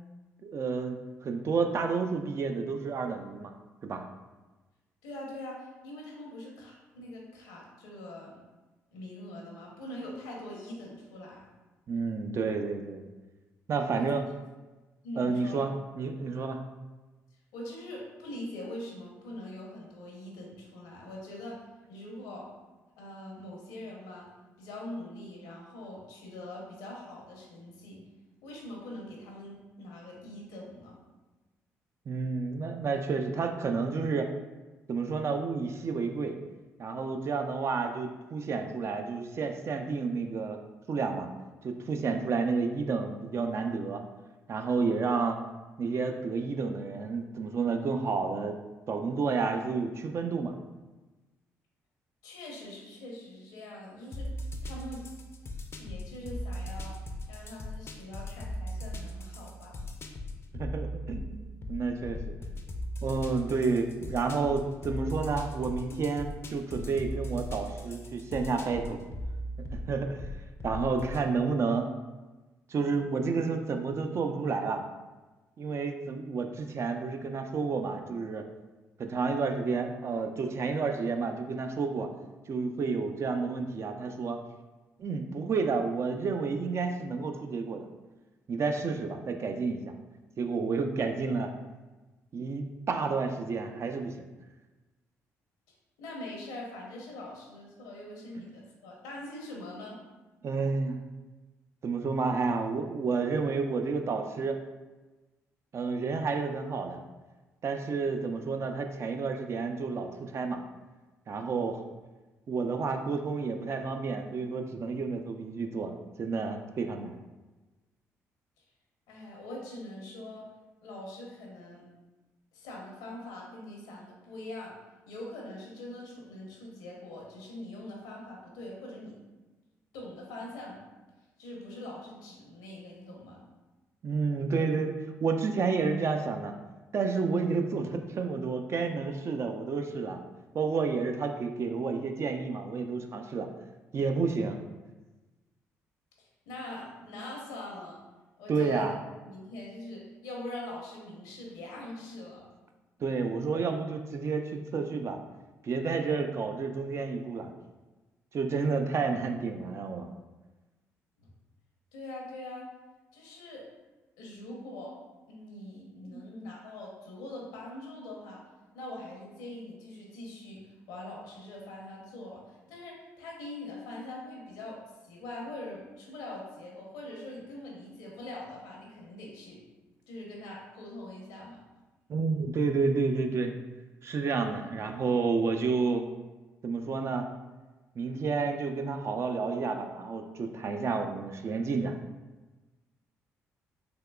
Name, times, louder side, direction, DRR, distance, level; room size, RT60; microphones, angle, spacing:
voice 1, 0.4-1.0 1.2-3.5 3.8-4.0 11.9-13.0 13.7-14.2 15.2-16.6 32.1-34.3 34.9-36.3 36.8-40.6 40.9-41.3 41.6-44.0 44.5-45.4 45.8-48.6 48.9-50.5 60.5-62.3 63.0-69.0 69.7-70.3 70.6-71.9 72.7-74.8 75.6-78.4 79.0-82.1 82.5-84.4 85.0-87.9 88.5-89.9 90.4-91.5 92.3-94.2 100.4-101.0 101.8-104.6 105.7-107.0 107.6-110.6 111.3-111.8 112.5-115.9 116.2-117.2 134.0-134.9 135.2-136.5 136.9-140.2 140.5-143.5 143.9-144.6 148.5-149.0 153.0-155.2 155.6-157.5 158.3-160.1 166.0-166.2 182.1-183.5 184.0-186.1 186.6-187.3 188.0-192.0, right 4 dB, 45° right, 6 dB, 0.3 m, -30 dB
voice 2, 5.0-8.4 8.9-11.5 13.9-14.1 15.0-15.6 17.5-21.6 21.9-22.5 23.0-24.3 24.6-28.0 28.4-30.9 52.2-54.3 54.6-55.0 55.8-56.9 57.3-59.8 96.0-100.0 119.1-120.5 120.8-121.9 122.5-124.7 125.1-129.2 129.9-130.8 131.4-133.4 146.2-148.0 148.4-148.9 149.2-152.5 161.2-161.3 161.9-162.7 163.1-163.6 164.2-165.0 165.3-168.4 168.7-179.6 180.1-181.6, left 1 dB, 90° left, -1 dB, 0.7 m, -43 dB
sound 1, 54.1-71.3, equal, 40° left, 0.4 m, -39 dB
3.5 x 2.8 x 2.2 m, 1.2 s
supercardioid pair, 65°, 6 cm